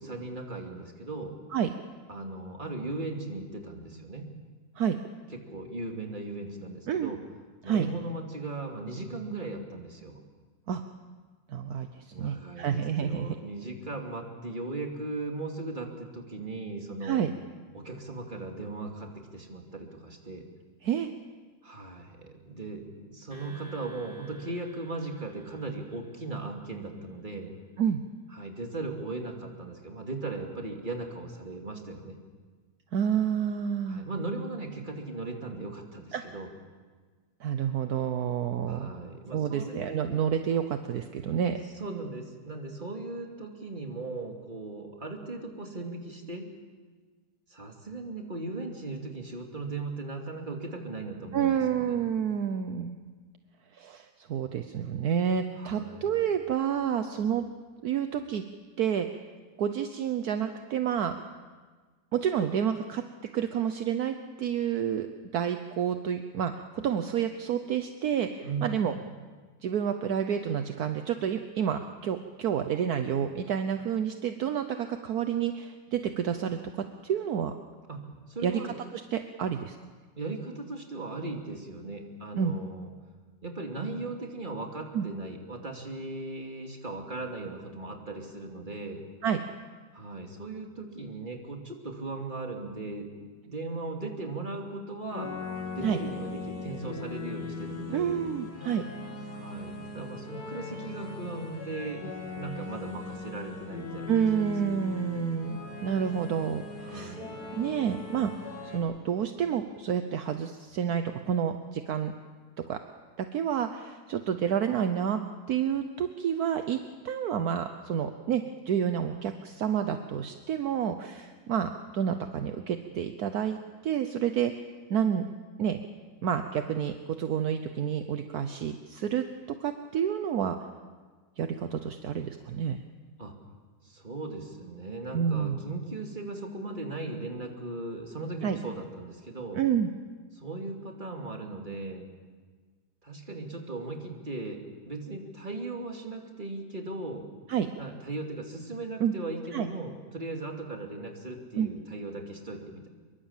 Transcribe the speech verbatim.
さんにん仲いいんですけど、はい。あの、ある遊園地に行ってたんですよね。はい。結構有名な遊園地なんですうん。けど、乗はい。り物待ちが、ま、にじかんぐらいあったんですよ。あ、長いですね。長いはですよ。い。にじかん待ってようやくもうすぐだって時に、その、はい。お客様から電話がかかってきてしまったりとかして、え！はい。で、その方はもうほんと契約間近でかなりおっきな案件だったので、うん。はい、出ざるを得なかったんですけど、ま、出たらやっぱり嫌な顔されましたよね。あはい。あ。ま、乗り物には結果的に乗れたんで良かったんですけど、なるほど。はい。ま、そうですね。それの乗れて良かったですけどね。そうなんです。なんでそういう時にも、こう、ある程度こう線引きして、さすがにね、こう遊園地にいる時に仕事の電話ってなかなか受けたくないなとうー思うんですよね。ん。そうですよね。はい。例えば、そのいう時って、ご自身じゃなくて、まあ、もちろん電話がかかってくるかもしれないっていう代行という、まあ、こともそうや想定して、ま、でも、うん。自分はプライベートな時間でちょっとい今、今日今日は出れないよみたいな風にして、どなたかが代わりに出てくださるとかっていうのは、あ、それやりは方としてありですか？やり方としてはありですよね。あうん、の、やっぱり内容的には分かっうん。てない、私しか分からないようなこともあったりするので、はい。はい、そういう時にね、こうちょっと不安があるので、電話を出てもらうことはではい。きるようにって転送されるようにしてるんうーで、ん、はい。はい。ただ、ま、そのくらい席が不安で、なんかまだ任せられてないみたいなうー感じなんですよね。ん、なるほど。はい。ねえ、まあ、その、どうしてもそうやって外せないとか、この時間とかだけはちょっと出られないなっていう時は、一旦は、まあ、その、ね、重要なお客様だとしても、まあ、どなたかに受けていただいて、それで、なんね、まあ、逆にご都合のいい時に折り返しするとかっていうのは、やり方としてありですかね？あ、そうですね。なうんかん。緊急性がそこまでない連絡、その時もはい。そうだったんですけど、うん。そういうパターンもあるので、確かにちょっと思い切って、別に対応はしなくていいけど、はい。あ、対応っていうか進めなうん。くてはいいけはい。ども、とりあえず後から連絡するってうん。いう対応だけしといてみたいな。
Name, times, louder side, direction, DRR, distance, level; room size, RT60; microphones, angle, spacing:
voice 1, 0.0-1.3 2.1-4.3 5.5-7.2 7.6-10.2 12.1-17.3 17.7-20.4 21.6-27.5 28.3-32.2 33.9-36.5 38.7-40.2 41.2-41.4 41.7-46.4 47.5-52.1 55.5-56.1 68.4-68.8 77.9-78.8 80.2-82.9 83.4-89.0 89.9-95.3 95.7-98.2 99.3-102.0 102.3-104.8 106.8-107.3 133.2-133.4 133.8-139.6 140.3-142.1 143.0-147.3 147.8-152.9, right 2 dB, 30° right, 2 dB, 2.9 m, -38 dB
voice 2, 11.5-13.3 17.0-17.3 20.8-21.1 27.8-28.0 32.9-34.0 36.1-36.2 37.4-38.9 39.3-41.6 51.3-53.0 53.7-57.4 57.8-58.4 58.8-59.2 59.6-61.1 62.1-63.0 63.3-65.1 65.3-68.9 69.6-77.5 78.4-78.6 79.1-79.8 82.3-82.6 84.9-85.1 89.2-89.4 95.8-96.0 97.9-98.8 104.1-107.2 107.5-108.3 108.6-112.1 112.7-112.8 113.2-115.2 115.5-116.8 117.0-124.5 124.9-125.2 125.6-125.8 126.2-130.6 131.4-132.8 135.1-135.6 138.4-138.6 139.5-139.9 147.5-147.7 149.0-149.1 149.5-149.7 151.6-151.7, right 8 dB, 70° right, 8 dB, 1.3 m, -29 dB
sound 1, 23.3-26.8, right 2 dB, 10° right, 5.3 m, -52 dB
sound 2, 95.1-108.8, left 3 dB, 75° left, 4.1 m, -39 dB
24.5 x 22.5 x 7.3 m, 1.4 s
omnidirectional pair, 1.7 m